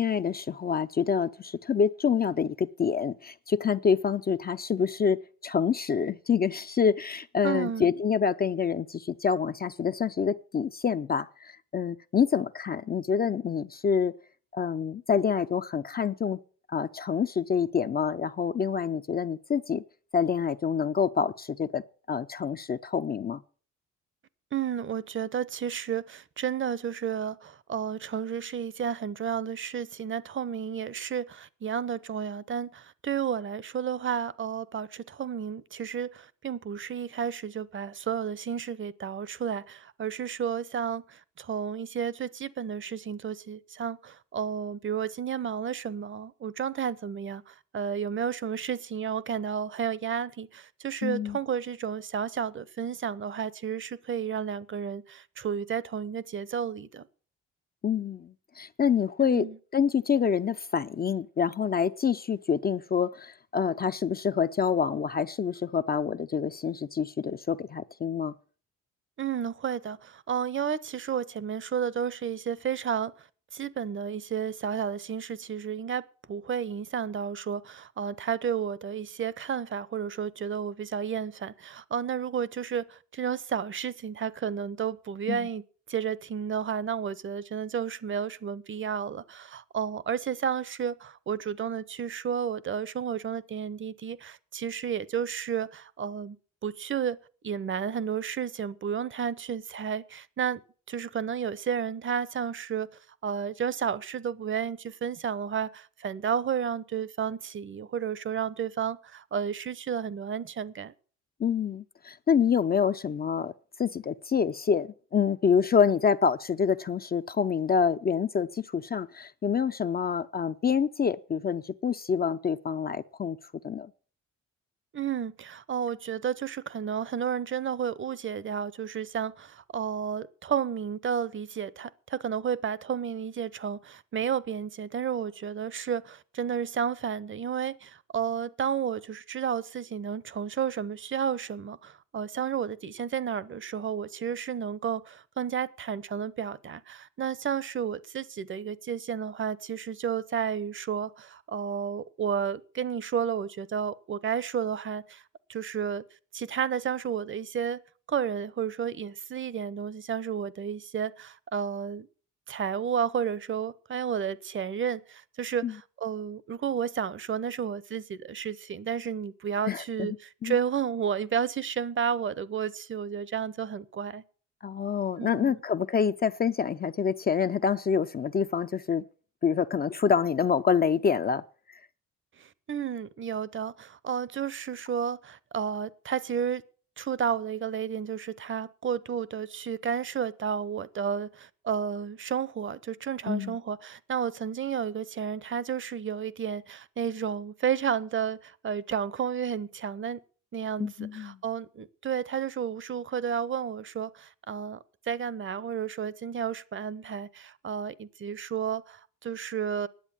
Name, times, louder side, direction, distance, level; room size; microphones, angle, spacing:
voice 1, 0.0-5.2 5.4-14.1 14.5-16.4 16.7-19.8 20.1-21.8 22.1-23.4 51.0-51.4 57.8-59.5 59.7-68.3 85.3-85.5 111.4-113.5 113.8-123.4 123.6-123.9 165.6-165.7 169.7-170.2 170.4-170.5 174.6-179.0 179.4-181.4 193.3-193.6 200.8-201.4, left 7 dB, 30° left, 0.5 m, -27 dB
voice 2, 7.4-7.9 24.5-57.1 59.2-59.6 69.2-73.1 73.5-85.6 85.9-96.4 96.6-97.2 97.4-100.6 100.9-102.9 103.2-110.9 124.9-155.2 155.5-156.0 156.3-157.8 158.1-162.1 162.5-174.2 175.2-175.6 182.4-186.6 187.0-200.2 200.5-209.9, right 8 dB, 40° right, 0.8 m, -32 dB
10.0 x 8.0 x 8.7 m
cardioid pair, 90°, 30 cm